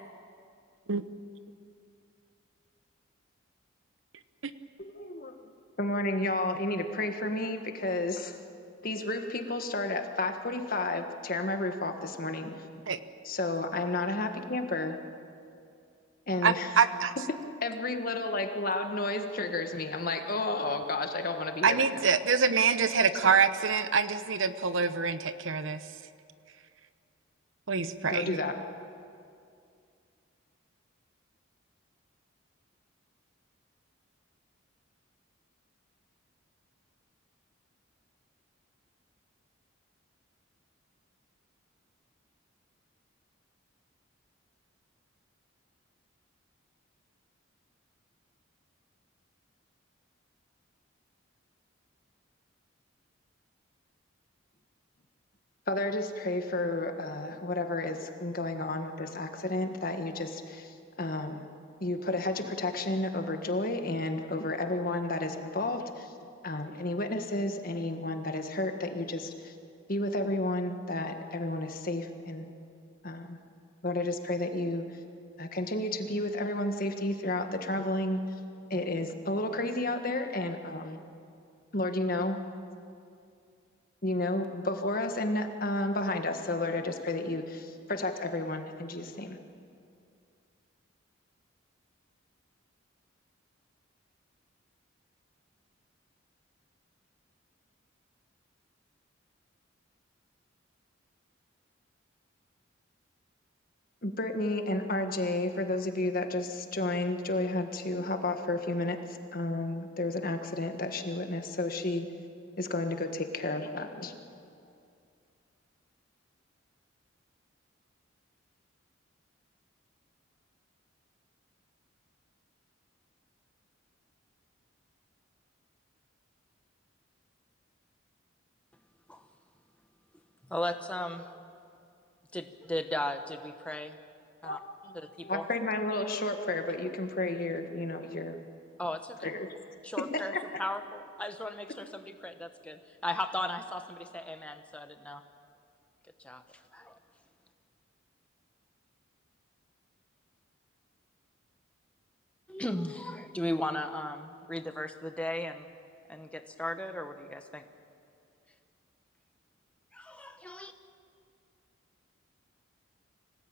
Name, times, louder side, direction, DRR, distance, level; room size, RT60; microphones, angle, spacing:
voice 1, 4.8-5.3 5.8-8.4 8.8-12.8 13.2-15.0 16.3-16.7 17.3-22.0 23.2-23.4 28.0-28.6 55.7-61.4 61.8-66.1 66.4-69.5 69.9-72.5 73.0-73.4 73.8-74.8 75.4-78.2 78.7-81.0 81.7-82.4 84.0-89.4 104.0-112.1 112.6-114.4 134.4-134.6 134.8-138.4 139.2-139.5 140.0-140.1, left 2 dB, 45° left, 6 dB, 1.6 m, -32 dB
voice 2, 16.4-17.1 21.6-25.8 27.7-28.4, right 5 dB, 75° right, 12 dB, 0.9 m, -25 dB
voice 3, 130.5-131.4 132.3-134.0 134.4-134.6 134.9-135.5 137.2-137.3 138.8-139.2 139.8-145.2 146.2-147.0 152.5-155.7 156.1-157.6 159.9-160.7, left 1 dB, 5° left, 7 dB, 1.1 m, -36 dB
25.5 x 18.0 x 8.8 m, 2.4 s
head